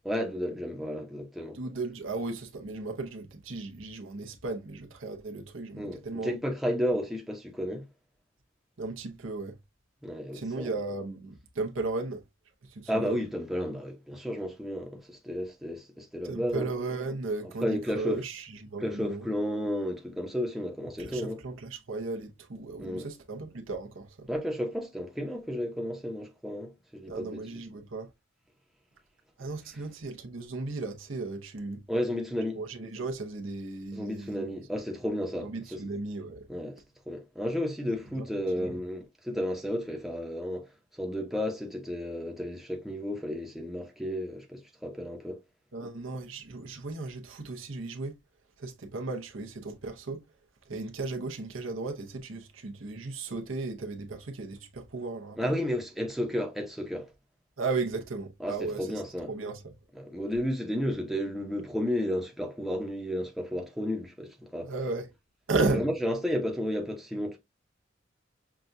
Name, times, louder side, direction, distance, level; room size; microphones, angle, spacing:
voice 1, 0.1-1.6 5.8-7.9 10.0-10.7 12.9-16.7 17.6-18.2 18.8-21.4 22.8-23.1 24.3-27.4 31.9-32.6 33.9-35.8 36.5-40.7 41.0-45.4 55.4-57.1 58.4-59.3 59.9-64.7 65.7-67.4, equal, ahead, 0.8 m, -32 dB
voice 2, 1.5-6.4 8.8-9.6 10.3-12.2 12.7-13.2 16.2-19.3 21.0-24.3 27.1-28.1 29.4-31.8 32.6-34.5 35.4-36.4 38.1-38.3 38.6-38.8 45.7-48.2 48.6-50.2 50.7-55.4 57.6-59.0 59.3-59.7 64.6-65.1 65.5-65.9, right 3 dB, 90° right, 0.9 m, -35 dB
5.9 x 2.3 x 2.6 m
head